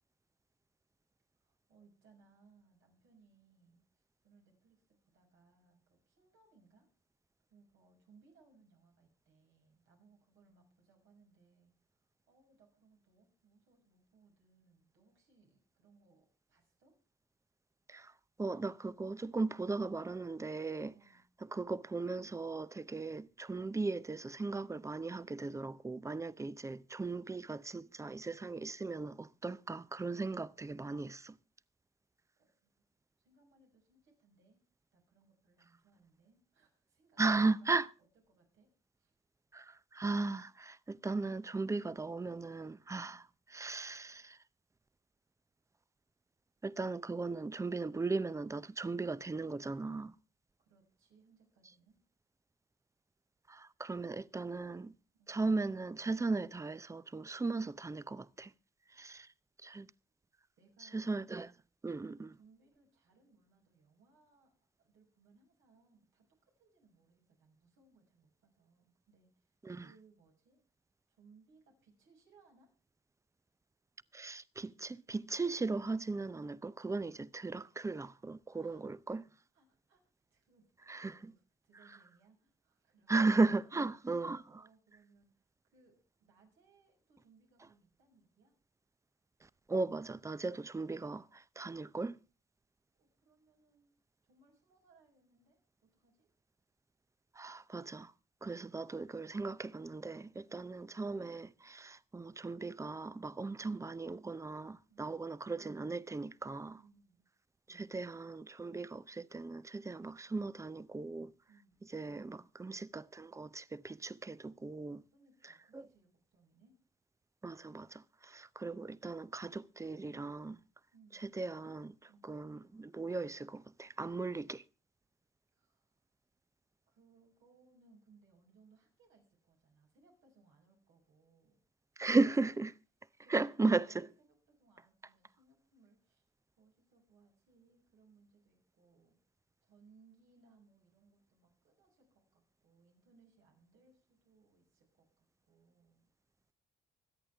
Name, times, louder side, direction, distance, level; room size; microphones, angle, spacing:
voice 1, 1.4-6.9 7.5-16.9 20.9-21.2 22.9-23.1 32.4-32.7 33.2-34.6 34.9-37.5 38.0-38.7 39.0-39.1 42.9-43.2 50.6-52.0 55.1-55.5 60.6-61.3 62.3-64.5 64.8-70.6 71.1-72.7 78.5-79.2 79.5-80.0 80.3-83.3 83.6-84.0 84.5-88.5 93.0-94.0 94.2-96.3 100.4-100.7 106.7-107.3 111.5-111.9 115.1-116.8 120.9-121.2 122.1-122.3 125.5-126.0 126.9-131.6 132.4-132.6 133.2-134.1 134.5-136.2 136.6-139.2 139.6-146.1, right 4 dB, 85° right, 6.3 m, -68 dB
voice 2, 18.4-20.9 21.4-31.4 37.2-37.9 39.5-43.2 43.5-44.4 46.6-50.2 53.5-54.9 55.3-58.5 58.9-59.3 59.6-59.9 60.8-61.5 61.8-62.4 69.6-69.9 74.1-79.3 80.9-81.3 83.1-84.6 89.4-92.2 97.3-98.1 98.4-106.8 107.7-111.3 111.9-115.0 115.7-115.8 117.4-120.6 121.1-122.0 122.2-124.6 132.0-132.7 133.3-134.1, right 3 dB, 15° right, 0.6 m, -37 dB
25.0 x 8.7 x 3.4 m
cardioid pair, 90°, 20 cm